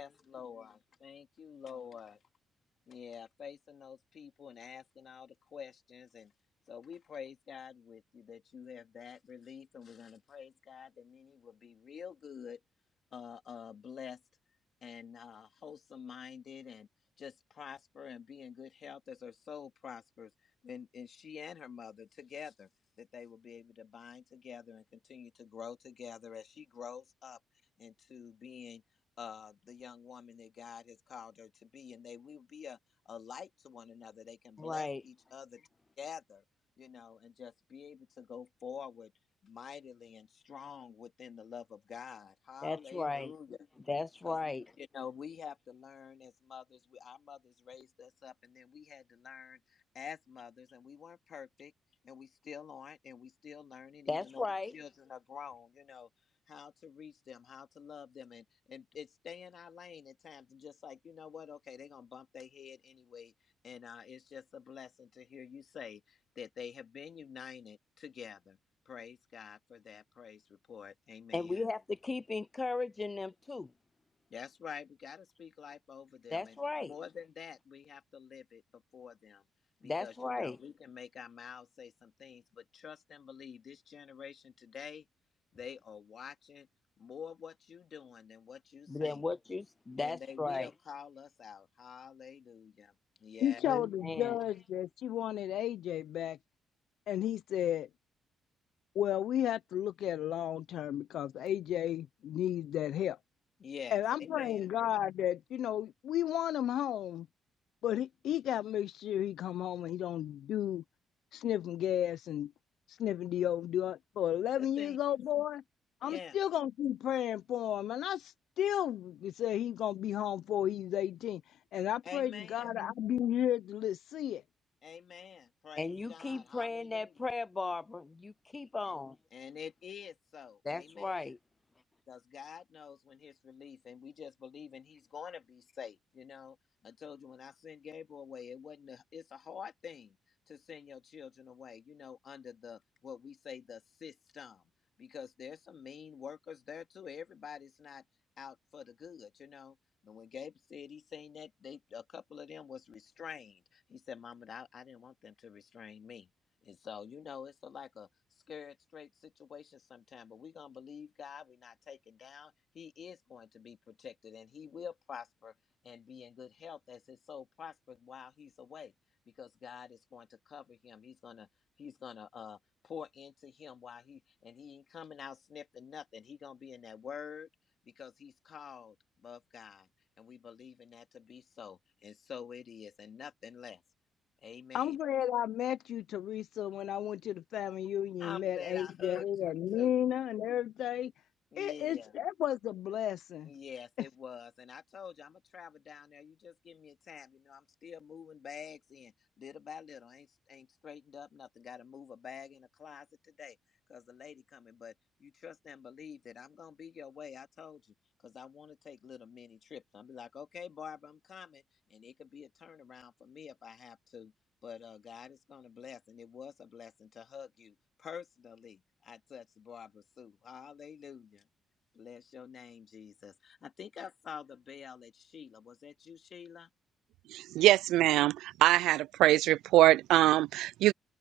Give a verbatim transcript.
Yes, Lord. Thank you, Lord. Yeah, facing those people and asking all the questions. And so we praise God with you that you have that relief. And we're going to praise God that many will be real good, uh, uh, blessed, and uh, wholesome-minded, and just prosper and be in good health as her soul prospers. And, and she and her mother together, that they will be able to bind together and continue to grow together as she grows up into being uh, the young woman that God has called her to be. And they will be a, a light to one another. They can bless Right. each other together, you know, and just be able to go forward mightily and strong within the love of God. That's right. Hallelujah. That's Because, right. you know, we have to learn as mothers. We, our mothers raised us up, and then we had to learn as mothers, and we weren't perfect, and we still aren't, and we still learning, even That's though our right. children are grown, you know, how to reach them, how to love them, and, and, and stay in our lane at times, and just like, you know what, okay, they're going to bump their head anyway, and uh, it's just a blessing to hear you say that they have been united together. Praise God for that praise report. And we Amen. have to keep encouraging them too. That's right. We got to speak life over them. That's And right. more than that, we have to live it before them. That's Because, you know, right. we can make our mouths say some things, but trust and believe this generation today, they are watching more what you doing than what you Then saying. what you, And that's they will right. call us out. Hallelujah. He Yes. told the Amen. judge that she wanted A J back, and he said, well, we have to look at it long term because A J needs that help. And Yes. I'm praying Amen. God that, you know, we want him home, but he, he got to make sure he come home and he don't do sniffing gas and sniffing deodorant. For The eleven years thing, old boy, I'm yeah. still going to keep praying for him. And I still say he's going to be home before he's eighteen. And I pray to God Amen. I'll be here to let see it. Amen. And Praise you keep God. praying that Hallelujah. prayer, Barbara. You keep And on. and it is so. That's Amen. right. Because God knows when his relief, and we just believe in he's going to be safe. You know, I told you when I sent Gabriel away, it wasn't. A, it's a hard thing to send your children away. You know, under the what we say the system, because there's some mean workers there too. Everybody's not out for the good. You know. And when Gabe said he seen that they a couple of them was restrained, he said, "Mama, I, I didn't want them to restrain me." And so, you know, it's a, like a scared straight situation sometimes, but we're going to believe God. We're not taken down. He is going to be protected, and he will prosper and be in good health as his soul prospers while he's away, because God is going to cover him. He's going to, he's going to uh, pour into him while he, and he ain't coming out sniffing nothing. He going to be in that word because he's called above God, and we believe in that to be so, and so it is, and nothing less. I'm Amen. glad I met you, Teresa, when I went to the family reunion, I'm met glad A I J heard you and too. Nina and everything. It, it's Yeah. that was a blessing. Yes, it was. And I told you, I'm going to travel down there. You just give me a time. You know, I'm still moving bags in little by little. Ain't ain't straightened up nothing. Got to move a bag in a closet today because the lady coming. But you trust and believe that I'm going to be your way. I told you, because I want to take little mini trips. I'll be like, okay, Barbara, I'm coming. And it could be a turnaround for me if I have to. But uh, God is going to bless. And it was a blessing to hug you personally. I touched Barbara Sue. Hallelujah. Bless your name, Jesus. I think I saw the bell at Sheila. Was that you, Sheila? Yes, ma'am. I had a praise report. Um, you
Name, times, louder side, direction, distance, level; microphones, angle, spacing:
voice 1, 0.0-2.2 2.9-6.3 6.7-12.6 13.1-14.2 14.8-16.9 17.2-20.3 20.6-22.7 23.0-27.4 27.8-28.8 29.2-32.8 33.1-35.7 36.0-36.4 36.8-39.1 39.4-43.6 44.2-51.7 52.0-54.5 54.7-56.1 56.5-63.3 63.6-68.6 68.9-71.7 74.3-76.6 76.8-79.4 79.8-85.0 85.5-86.7 87.0-89.2 90.0-92.9 93.2-93.8 103.6-104.7 114.6-115.0 116.0-116.4 122.0-122.7 124.8-127.3 129.3-131.3 132.1-136.6 136.8-140.2 140.5-144.6 145.0-148.0 148.4-149.8 150.0-156.3 156.6-158.1 158.5-165.5 165.8-168.9 169.3-171.5 171.8-172.6 172.8-177.5 177.8-179.9 180.2-183.8 184.4-185.0 188.2-190.0 191.5-192.1 193.4-203.6 203.9-204.9 205.2-207.9 208.2-211.6 211.9-214.3 214.6-221.5 221.9-226.7, left 7 dB, 55° left, 2.4 m, -48 dB
voice 2, 34.6-35.0 42.6-43.3 43.9-44.7 54.1-54.7 71.3-73.7 76.3-76.9 79.8-80.6 88.9-90.7 93.6-94.4 125.8-129.2 130.7-131.4, left 3 dB, 25° left, 0.4 m, -36 dB
voice 3, 93.4-96.4 97.1-97.9 98.9-103.2 103.9-107.3 107.8-110.8 111.3-112.5 112.9-115.6 116.0-121.4 121.7-124.4 184.7-191.1 191.6-193.5, left 11 dB, 75° left, 0.6 m, -33 dB
voice 4, 227.3-230.9, right 15 dB, 90° right, 0.3 m, -24 dB
cardioid pair, 90°, 0 cm